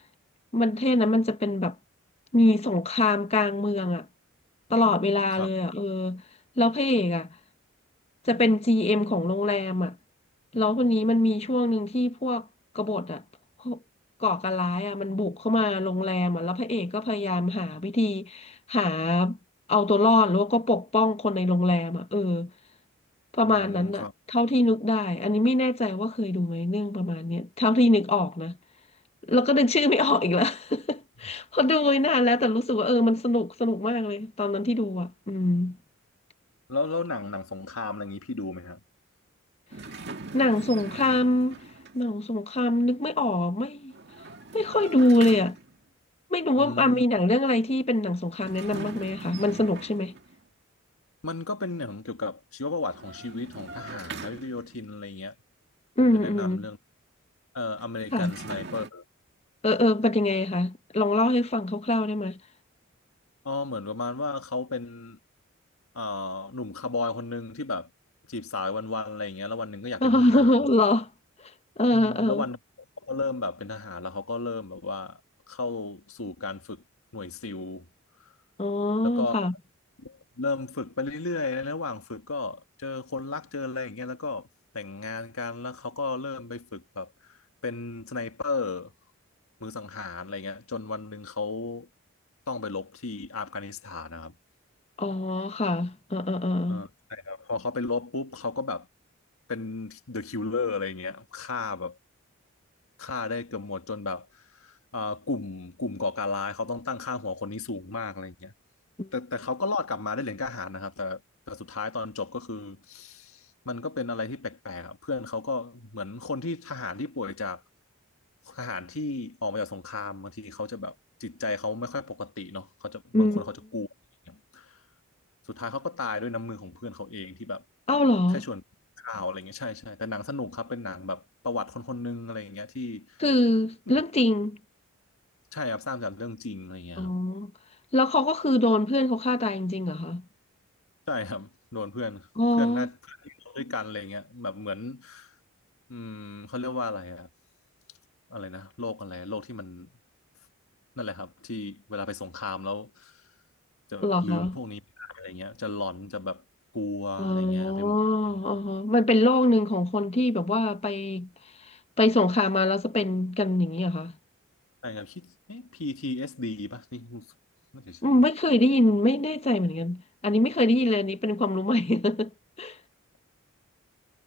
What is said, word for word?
มันเทศนั้นมันจะเป็นแบบมีสงครามกลางเมืองอะตลอดเวลาครับเลยอะเออแล้วพระเอกอะจะเป็น จี เอ็ม ของโรงแรมอะแล้วคนนี้มันมีช่วงหนึ่งที่พวกกบฏอะพวกก่อการร้ายอะมันบุกเข้ามาโรงแรมอะแล้วพระเอกก็พยายามหาวิธีหาเอาตัวรอดแล้วก็ปกป้องคนในโรงแรมอะเออประอืมมาณนั้นอะครับเท่าที่นึกได้อันนี้ไม่แน่ใจว่าเคยดูไหมเรื่องประมาณเนี้ยเท่าที่นึกออกนะ แล้วก็นึกชื่อไม่ออกอีกแล้วเพอดูไว้นานแล้วแต่รู้สึกว่าเออมันสนุกสนุกมากเลยตอนนั้นที่ดูอ่ะอืมแล้วแล้วหนังหนังสงครามอะไรอย่างนี้พี่ดูไหมครับหนังสงครามหนังสงครามนึกไม่ออกไม่ไม่ค่อยดูเลยอ่ะไม่รู้อืว่าอ่ะมีหนัมงเรื่องอะไรที่เป็นหนังสงครามแนะนำบ้างไหมคะมันสนุกใช่ไหมมันก็เป็นหนังเกี่ยวกับชีวประวัติของชีวิตของทหารนาวิกโยธินอะไรเงี้ยอืมจะแนะอืมนำเรื่องเอ่ออเมริกันสค่ะไนเปอร์เออเออเป็นยังไงคะลองเล่าให้ฟังคร่าวๆได้ไหมอ๋อเหมือนประมาณว่าเขาเป็นเอ่อหนุ่มคาร์บอยคนหนึ่งที่แบบจีบสาววันๆอะไรอย่างเงี้ยแล้ววันหนึ่งก็อยากเป็นทหาร เหรอเอออืมเออแล้ววันเขาก็เริ่มแบบเป็นทหารแล้วเขาก็เริ่มแบบว่าเข้าสู่การฝึกหน่วยซิลอ๋อแล้วก็ค่ะเริ่มฝึกไปเรื่อยๆในระหว่างฝึกก็เจอคนรักเจออะไรอย่างเงี้ยแล้วก็แต่งงานกันแล้วเขาก็เริ่มไปฝึกแบบเป็นสไนเปอร์มือสังหารอะไรเงี้ยจนวันหนึ่งเขาต้องไปรบที่อัฟกานิสถานนะครับอ๋อค่ะเออเออเออ เออใช่ครับพอเขาไปรบปุ๊บเขาก็แบบเป็น เดอะ คิลเลอร์ อะไรเงี้ยฆ่าแบบ ฆ่าได้เกือบหมดจนแบบอ่ากลุ่มกลุ่มก่อการร้ายเขาต้องตั้งค่าหัวคนนี้สูงมากอะไรอย่างเงี้ยแต่แต่เขาก็รอดกลับมาได้เหรียญกล้าหาญนะครับแต่แต่สุดท้ายตอนจบก็คือมันก็เป็นอะไรที่แปลกๆอะเพื่อนเขาก็เหมือนคนที่ทหารที่ป่วยจากทหารที่ออกมาจากสงครามบางทีเขาจะแบบจิตใจเขาไม่ค่อยปกติเนาะเขาจะบางคนเขาอืมจะกลัวอย่างเงี้ยสุดท้ายเขาก็ตายด้วยน้ำมือของเพื่อนเขาเองที่แบบเอ้าเหรอแค่ชวนข่าวอะไรเงี้ยใช่ใช่แต่หนังสนุกครับเป็นหนังแบบประวัติคนคนหนึงอะไรอย่างเงี้ยที่ คือเรื่องจริงใช่ครับสร้างจากเรื่องจริงอะไรเงี้อ๋อยครับแล้วเขาก็คือโดนเพื่อนเขาฆ่าตายจริงๆเหรอคะใช่ครับโดนเพื่อนอ๋อเพื่อนน่าเพื่อนที่ร่ด้วยกันอะไรเงี้ยแบบเหมือนอืมเขาเรียกว่าอะไรอะอะไรนะโรคอะไรโรคที่มันนั่นแหละครับที่เวลาไปสงครามแล้วจะเหรอคะลืมพวกนี้ไม่ได้อะไรเงี้ยจะหลอนจะแบบกลัวอ๋อะไรเงี้ยไปอหมดอ๋อฮะมันเป็นโรคหนึ่งของคนที่แบบว่าไปไปสงครามมาแล้วจะเป็นกันอย่างนี้เหรอคะใช่ครับคิดเอ๊ะ พี ที เอส ดี ป่ะนี่รู้สึกน่าจะใช่อืมไม่เคยได้ยินไม่แน่ใจเหมือนกันอันนี้ไม่เคยได้ยินเลยอันนี้เป็นความรู้ใหม่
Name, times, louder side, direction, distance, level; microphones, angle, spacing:
voice 1, 0.5-1.8 2.3-4.1 4.7-6.2 6.6-7.3 8.2-10.0 10.5-12.5 12.7-13.2 13.6-13.8 14.2-19.4 19.7-22.5 23.3-28.6 29.2-35.8 40.3-41.6 41.9-43.9 44.5-45.6 46.3-50.1 56.0-56.7 58.1-58.3 59.6-62.4 70.0-71.1 71.8-72.4 78.6-79.5 95.0-96.9 109.0-109.1 123.1-123.4 127.9-128.4 133.2-134.6 137.0-137.5 137.9-140.2 142.4-142.9 154.0-154.6 157.2-161.3 162.0-164.1 168.0-172.3 172.6-172.8, left 2 dB, 30° left, 0.9 m, -24 dB
voice 2, 23.4-24.1 36.7-38.8 46.6-47.0 51.2-55.3 56.0-56.8 57.5-59.0 63.4-65.2 65.9-67.9 68.3-70.5 71.9-72.6 73.0-75.2 75.5-76.8 77.1-77.8 79.0-79.5 80.0-84.5 84.7-87.1 87.6-88.9 89.6-91.9 92.5-94.3 96.7-98.9 99.5-102.0 103.0-104.3 104.6-108.5 109.1-111.2 111.5-113.4 113.6-117.6 118.5-120.9 121.2-123.9 124.3-124.6 125.5-127.6 128.3-128.6 129.0-133.1 135.5-137.1 141.1-142.3 142.6-145.3 145.9-147.3 148.3-149.9 151.0-153.1 153.9-156.4 156.7-157.9 164.8-167.3 167.7-168.1, left 3 dB, 85° left, 1.7 m, -33 dB
sound 1, 39.7-42.0 43.9-45.8 48.3-50.4 52.8-54.9 57.8-58.9, right 3 dB, 50° right, 2.0 m, -41 dB
head